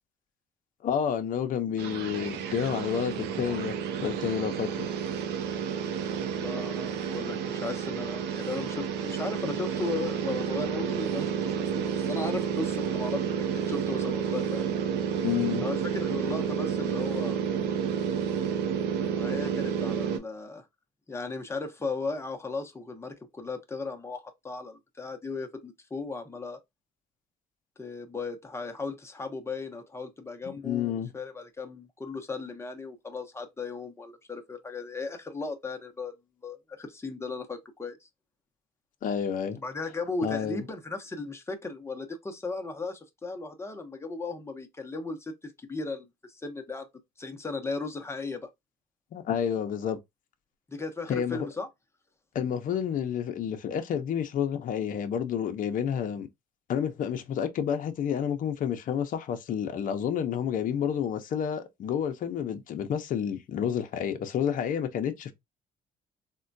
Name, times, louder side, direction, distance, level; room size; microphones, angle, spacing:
voice 1, 0.8-4.9 15.2-15.7 30.4-31.1 39.0-39.6 40.2-40.6 49.1-50.0 51.1-51.5 52.3-56.3 56.7-65.3, left 8 dB, 50° left, 0.6 m, -30 dB
sound 1, 1.8-20.2, right 8 dB, 80° right, 0.6 m, -30 dB
voice 2, 6.1-14.7 15.6-17.4 18.9-20.7 21.1-26.6 27.8-36.1 36.4-38.1 39.5-46.9 47.2-48.5 50.7-51.7, left 3 dB, 15° left, 0.7 m, -36 dB
3.6 x 2.2 x 2.6 m
cardioid pair, 110°, 17 cm